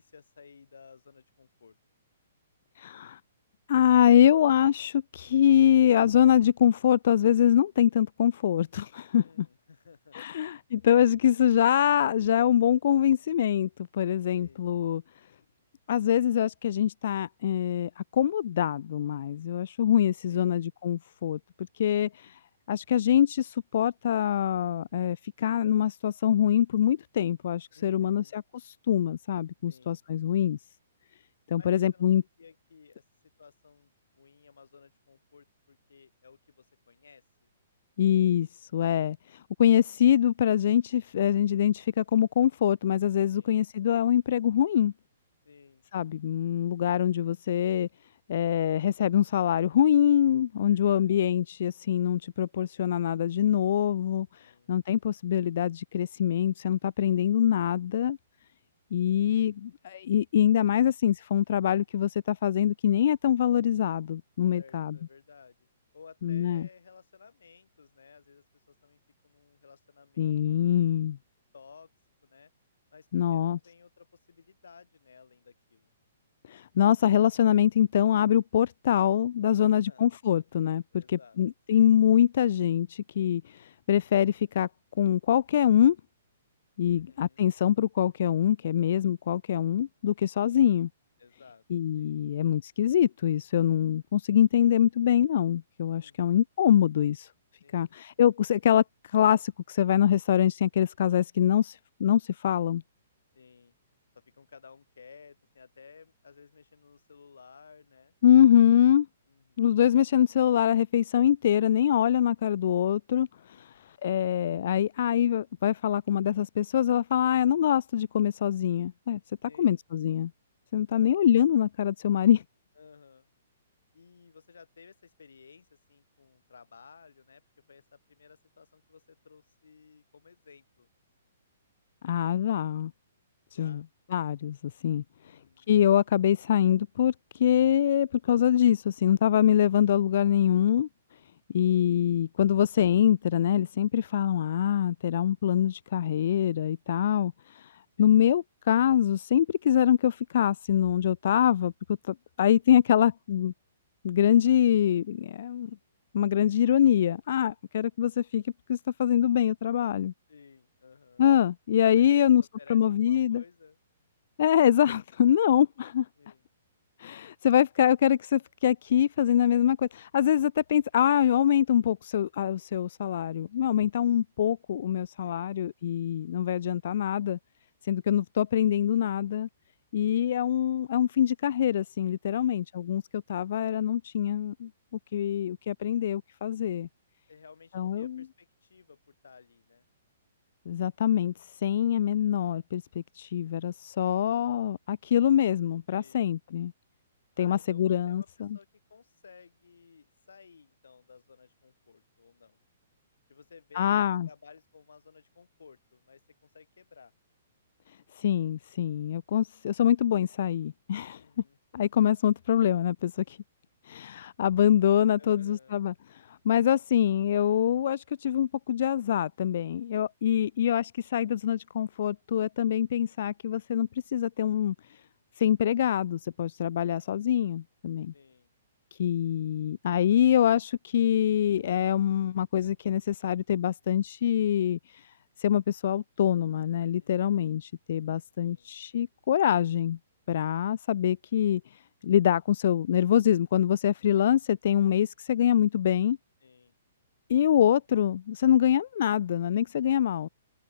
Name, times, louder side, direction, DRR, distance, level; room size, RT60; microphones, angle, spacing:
voice 1, 0.0-1.8 9.1-10.4 11.2-11.5 14.3-14.7 20.3-20.7 27.7-28.4 29.7-30.0 31.6-32.1 32.4-33.0 33.4-37.5 43.2-43.6 45.4-45.8 50.7-51.1 54.4-54.7 64.5-65.6 65.9-70.9 71.5-71.9 72.2-72.5 72.9-75.9 79.5-80.0 80.9-81.4 81.7-81.9 86.8-87.4 90.4-90.7 91.2-91.6 92.0-92.2 95.9-96.3 97.6-97.9 103.3-103.7 104.4-108.1 109.3-109.6 113.5-113.8 119.4-119.8 120.7-121.1 122.8-123.3 123.9-130.9 133.5-133.9 135.2-135.7 148.0-148.2 160.3-161.2 161.9-163.8 166.2-166.4 175.2-175.6 182.3-182.7 187.3-189.9 195.9-196.3 197.3-202.6 203.3-207.1 211.1-211.6 215.2-215.8 228.1-228.5 230.1-230.2 237.0-237.6 238.4-238.7 246.4-246.7, left 6 dB, 90° left, 3.7 m, -55 dB
voice 2, 2.8-3.2 3.7-9.5 10.1-15.0 15.9-21.4 21.8-22.4 22.7-30.6 31.5-32.2 38.0-44.9 45.9-47.9 48.3-58.2 58.9-65.0 66.2-66.7 70.2-71.2 73.1-73.6 76.5-80.8 81.1-84.7 85.0-86.0 86.8-90.9 91.7-97.3 97.7-102.8 108.2-109.1 109.6-113.7 114.0-119.2 119.6-120.3 120.7-122.4 132.0-132.9 133.6-133.8 134.1-135.0 135.7-140.9 141.5-151.7 152.1-153.5 154.0-155.7 156.1-158.4 158.7-160.1 161.2-162.4 162.7-163.4 164.4-166.1 167.0-177.4 177.8-179.5 179.9-184.7 185.1-186.9 187.7-188.2 190.7-191.3 191.6-192.8 193.1-196.7 197.4-198.6 203.7-204.3 208.2-211.2 211.7-213.4 213.9-215.9 216.3-224.7 225.4-228.1 228.9-235.1 235.4-240.0 240.3-241.6 242.0-246.2 247.3-250.3, left 10 dB, 55° left, 0.4 m, -24 dB
open air
hypercardioid pair, 155°, 0 cm